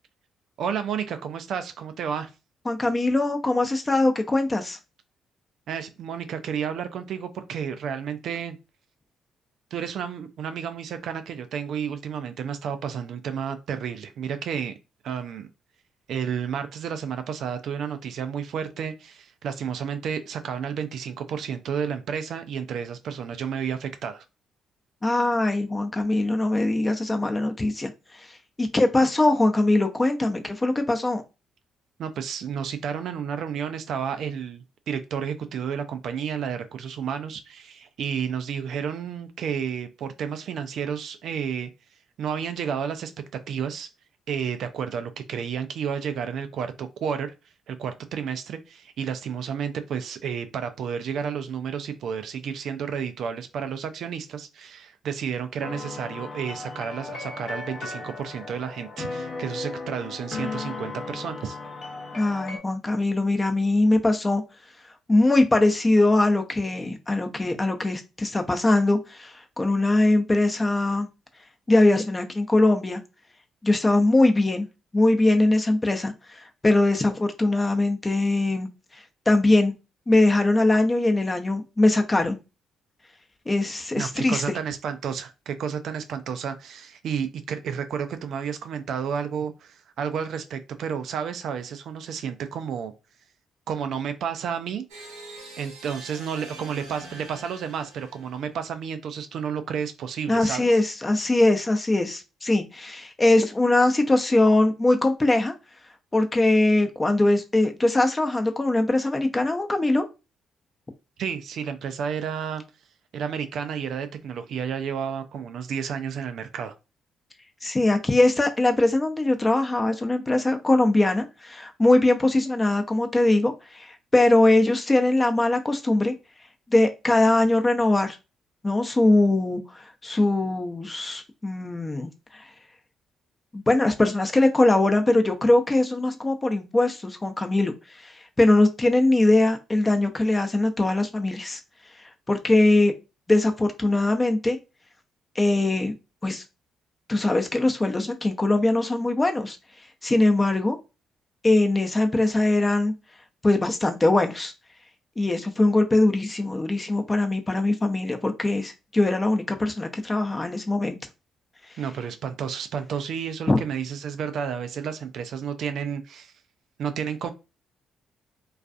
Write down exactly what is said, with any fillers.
Hola Mónica, ¿cómo estás? ¿Cómo te va? Juan Camilo, ¿cómo has estado? ¿Qué cuentas? Es- Mónica, quería hablar contigo porque realmente tú eres una, una amiga muy cercana que yo tengo y últimamente me ha estado pasando un tema terrible. Mira que am, el martes de la semana pasada tuve una noticia muy fuerte. Lastimosamente sacaban al veinticinco por ciento de la empresa y entre esas personas yo me vi afectado. Ay, Juan Camilo, no me digas esa mala noticia. ¿Y qué pasó, Juan Camilo? Cuéntame, ¿qué fue lo que pasó? No, pues nos citaron en una reunión, estaba el director ejecutivo de la compañía, la de recursos humanos, y nos dijeron que por temas financieros eh, no habían llegado a las expectativas eh, de acuerdo a lo que creían que iba a llegar en el cuarto quarter, el cuarto trimestre, y lastimosamente, pues eh, para poder llegar a los números y poder seguir siendo redituables para los accionistas, decidieron que era necesario eh, sacar, a las, a sacar al veinticinco por ciento de la gente, que eso se traduce en ciento cincuenta personas. Ay, Juan Camilo, mira, a mí me pasó muy parecido a lo que, a lo que, a lo que te está pasando con una empresa de aviación aquí en Colombia. Yo estaba muy bien, muy bien en esa empresa, pero desafortunadamente también me dejaron al año y en el año me sacaron. Es, es No, qué cosa tan triste. espantosa, qué cosa tan espantosa. Y, y, cre- y recuerdo que tú me habías comentado algo, algo al respecto, pero sabes, a veces uno se siente como, como no me pasa a mí, entonces no le, como le pasa, le pasa a los demás, pero como no me pasa a mí, entonces tú no lo crees posible, Así ¿sabes? es, así es, así es. Sí, es una situación muy compleja porque cuando es, eh, tú estabas trabajando con una empresa americana, Juan Camilo. Sí, sí, la empresa era, era americana y era de tecnología, ya llevaba como unos diez años en el mercado. Sí, aquí está, la empresa en donde yo trabajaba es una empresa colombiana, muy bien posicionada, como te digo, pero ellos tienen la mala costumbre de cada año renovar, ¿no? Su, sus, mm, bueno, las personas que le colaboran, pero yo creo que eso es más como por impuestos, Juan Camilo, pero no tienen ni idea el daño que le hacen a todas las familias, porque desafortunadamente, eh, pues tú sabes que los sueldos aquí en Colombia no son muy buenos. Sin embargo, en esa empresa eran pues bastante buenos. Y eso fue un golpe durísimo, durísimo para mí, para mi familia, porque es- yo era la única persona que trabajaba en ese momento. No, pero espantoso, espantoso, y eso lo que me dices es verdad. A veces las empresas no tienen, no tienen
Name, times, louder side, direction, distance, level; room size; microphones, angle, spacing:
voice 1, 0.6-2.3 5.7-8.6 9.7-14.7 15.0-15.5 16.1-24.2 32.0-41.7 42.2-43.9 44.3-47.3 47.7-61.6 84.0-92.9 93.7-94.8 95.6-100.8 111.2-112.6 113.1-116.7 161.8-166.3 166.8-167.3, right 7 dB, 65° right, 0.3 m, -31 dB
voice 2, 2.7-4.8 25.0-31.2 62.1-64.4 65.1-71.1 71.7-73.0 73.6-74.7 74.9-78.7 79.3-79.7 80.1-82.4 83.5-84.6 100.3-105.5 106.1-110.0 117.6-126.1 126.7-128.2 128.6-132.5 133.5-141.6 142.3-142.9 143.3-144.6 145.4-145.9 146.2-146.4 147.1-149.6 150.0-150.8 151.4-152.9 153.4-154.5 155.2-161.0 163.5-163.6, left 2 dB, 25° left, 0.6 m, -21 dB
sound 1, 55.6-62.6, left 3 dB, 50° left, 0.8 m, -36 dB
sound 2, 94.9-98.6, right 2 dB, 85° right, 1.0 m, -44 dB
2.4 x 2.3 x 2.5 m
hypercardioid pair, 50°, 0 cm